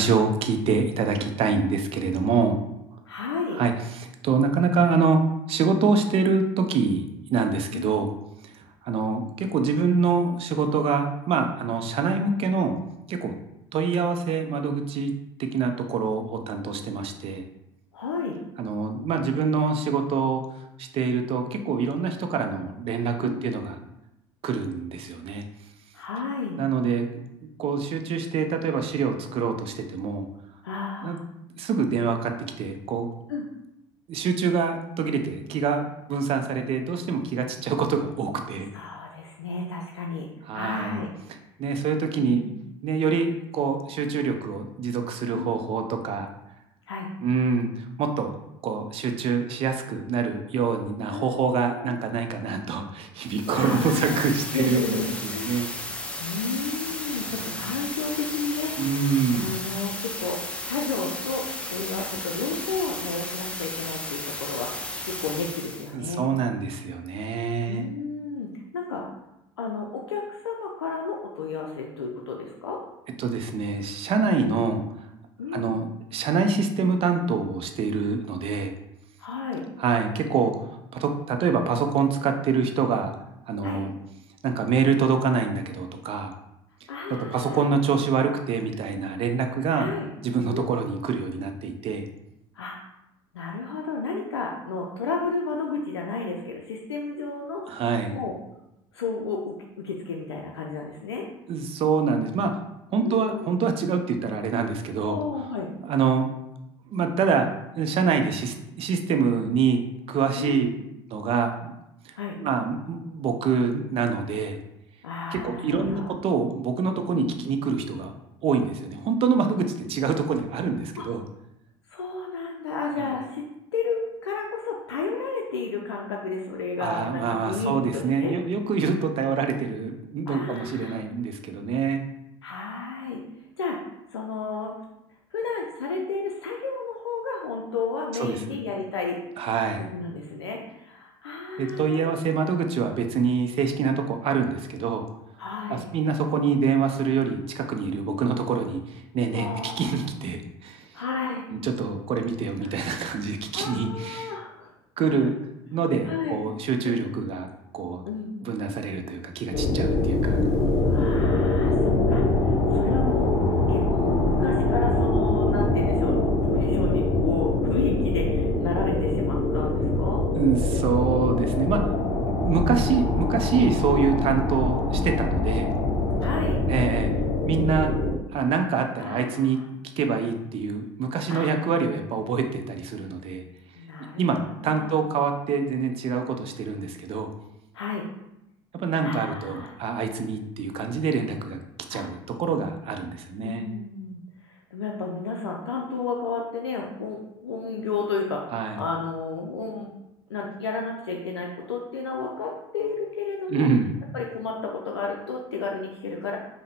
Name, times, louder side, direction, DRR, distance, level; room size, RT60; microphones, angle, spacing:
voice 1, 0.0-2.6 3.5-5.2 5.5-8.1 8.8-12.7 13.1-13.3 13.7-15.1 15.4-17.4 18.6-20.4 20.8-23.8 24.4-25.5 26.6-27.1 27.6-30.2 31.0-31.2 31.6-33.1 34.1-38.7 40.5-41.0 41.6-42.4 42.8-46.3 47.2-48.3 48.6-55.7 57.2-57.6 58.8-59.5 65.9-67.8 73.2-74.8 75.5-75.8 76.1-78.7 79.8-83.1 83.5-83.9 84.4-86.3 87.3-89.9 90.2-92.0 97.7-98.2 101.5-102.6 102.9-105.2 105.8-106.3 106.9-107.5 107.8-109.8 110.1-110.7 111.1-111.7 112.4-114.6 115.3-118.1 118.4-121.2 123.0-123.1 126.8-132.0 138.2-138.6 139.4-139.9 141.6-145.0 145.7-150.8 151.5-154.3 155.0-155.3 155.7-157.5 157.7-158.0 158.4-160.4 170.4-175.7 176.7-177.1 177.4-177.9 178.3-179.6 180.0-183.4 184.2-187.3 188.7-191.6 191.9-193.7 198.5-198.8 203.5-203.9, right 5 dB, 45° right, 6 dB, 0.6 m, -25 dB
voice 2, 3.1-3.6 7.7-8.0 17.9-18.4 23.2-23.5 25.9-26.6 30.6-31.2 33.3-33.4 38.7-41.1 42.2-42.6 45.3-45.5 46.9-47.1 51.1-52.0 53.5-54.2 54.5-55.7 56.2-59.0 59.3-66.3 67.6-69.0 69.6-72.8 74.4-74.6 75.4-75.8 79.2-79.6 83.6-83.8 86.9-87.6 89.7-90.1 90.5-90.6 92.5-92.8 93.3-97.8 98.1-98.3 98.9-101.3 103.0-103.5 105.1-105.7 110.4-110.8 112.2-112.4 115.0-116.1 117.1-117.4 121.0-121.1 121.9-123.5 123.7-128.3 130.3-131.0 132.4-133.2 133.6-134.8 135.3-139.2 139.9-142.5 145.4-145.8 148.0-148.2 149.3-149.9 150.9-151.5 152.6-152.8 153.5-154.7 155.0-155.4 156.0-156.4 156.8-157.1 158.1-158.4 160.8-170.2 173.8-174.1 176.2-176.6 179.0-179.6 181.3-181.5 183.8-185.0 187.7-188.1 189.0-189.8 191.9-192.1 193.4-199.9 200.3-203.7 204.1-206.4, left 4 dB, 80° left, 0 dB, 0.4 m, -32 dB
sound 1, 53.3-65.9, left 1 dB, 10° left, 0.5 m, -34 dB
sound 2, 159.5-178.1, left 2 dB, 60° left, 0.8 m, -23 dB
5.4 x 2.1 x 3.5 m, 0.86 s
figure-of-eight pair, 65°, 14 cm